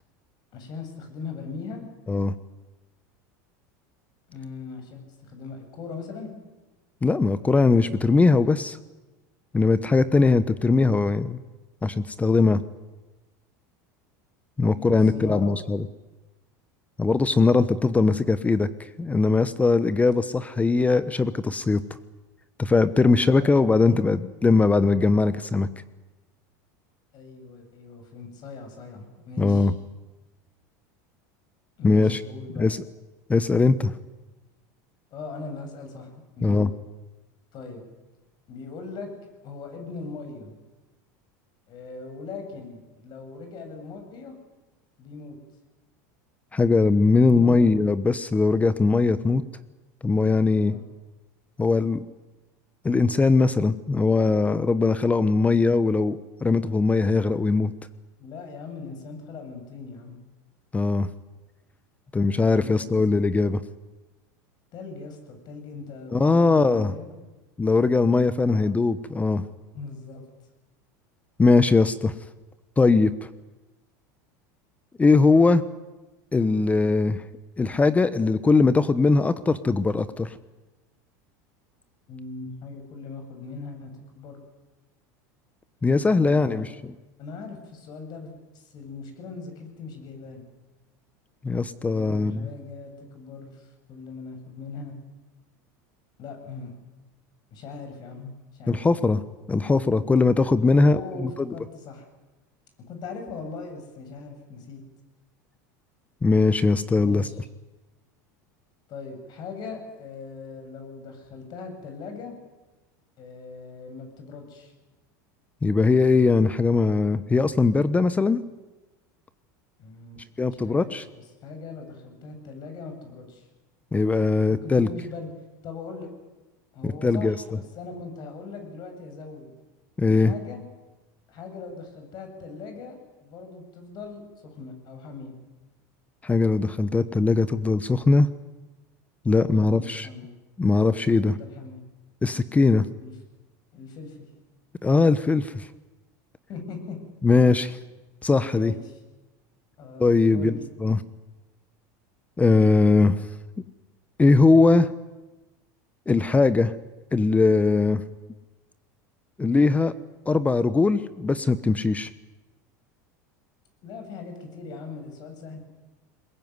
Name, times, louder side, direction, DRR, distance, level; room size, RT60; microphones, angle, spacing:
voice 1, 0.5-1.8 4.3-6.3 14.8-15.5 23.3-24.1 27.1-29.7 31.8-32.7 35.1-36.1 36.3-36.7 37.5-37.8 38.5-39.1 39.4-40.5 41.7-44.3 45.0-45.4 47.2-47.7 50.5-50.8 58.2-60.2 62.1-63.2 64.7-67.1 68.4-68.8 69.7-70.3 82.1-84.4 86.2-86.6 87.2-90.4 91.8-94.9 96.2-96.7 97.5-99.1 100.8-102.1 102.9-104.8 107.0-107.4 108.9-112.3 113.2-114.7 119.8-123.5 124.5-125.3 125.6-126.1 126.7-129.5 130.1-130.6 131.3-133.0 133.2-134.2 134.5-135.4 139.4-140.4 141.2-141.8 143.0-143.1 143.7-144.3 146.5-147.0 147.4-147.5 148.6-149.0 149.8-150.6 163.8-165.6, left 4 dB, 50° left, 6 dB, 8.0 m, -40 dB
voice 2, 7.0-8.8 9.5-11.4 11.8-12.6 14.6-15.8 17.0-18.7 19.0-21.8 22.6-25.7 29.4-29.7 31.8-32.2 32.6-32.8 33.3-33.9 36.4-36.7 46.5-49.4 50.0-50.7 51.6-52.0 52.8-57.7 60.7-61.1 62.1-63.6 66.1-66.9 67.6-69.4 71.4-72.1 72.8-73.1 75.0-75.6 76.3-77.2 77.6-80.3 85.8-86.7 91.4-92.5 98.7-99.2 99.5-101.3 106.2-107.3 115.6-118.4 120.4-121.0 123.9-124.9 126.8-127.3 130.0-130.3 136.2-138.3 139.2-140.1 140.6-141.4 142.2-142.9 144.8-145.7 147.2-147.7 148.2-148.7 150.0-150.5 150.8-151.0 152.4-153.2 154.2-154.9 156.1-156.7 157.1-158.0 159.4-159.9 160.3-162.1, left 3 dB, 15° left, 14 dB, 1.0 m, -20 dB
22.5 x 21.5 x 9.6 m, 1.1 s
supercardioid pair, 110°, 9 cm